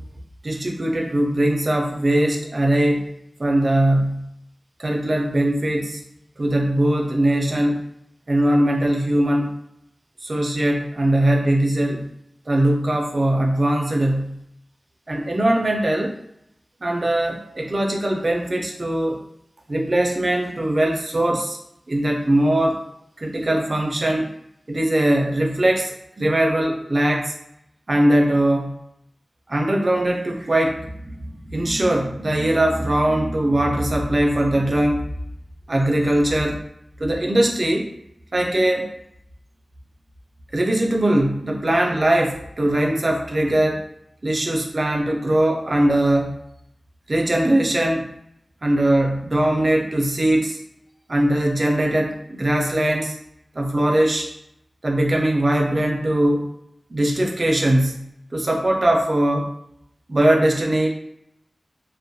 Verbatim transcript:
distributed to brings of waste array from the curricular benefits to the both nation, environmental, human, social, and her digital, the look of uh, advanced and environmental and uh, ecological benefits to replacement to well source in that more critical function. It is a reflex revival lacks and that uh, undergrounded to quite ensure the era round to water supply for the drunk agriculture to the industry like a revisitable the plant life to rinse of trigger issues plant to grow and uh, regeneration and uh, dominate to seeds and uh, generated grasslands the flourish the becoming vibrant to distrifications to support of uh, biodestiny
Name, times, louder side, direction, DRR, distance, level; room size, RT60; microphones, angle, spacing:
voice 1, 0.4-3.1 3.4-4.3 4.8-6.0 6.4-7.8 8.3-9.5 10.2-12.1 12.5-14.4 15.1-16.2 16.8-19.2 19.7-21.6 21.9-22.8 23.2-24.3 24.7-25.9 26.2-27.3 27.9-28.7 29.5-35.1 35.7-36.6 37.0-37.9 38.3-38.9 40.5-43.8 44.2-46.3 47.1-48.1 48.6-50.6 51.1-53.1 53.6-54.3 54.8-56.5 56.9-58.1 58.3-59.5 60.1-60.9, right 1 dB, 45° right, 1 dB, 0.4 m, -20 dB
2.3 x 2.0 x 2.6 m, 0.78 s
wide cardioid pair, 80°, 0 cm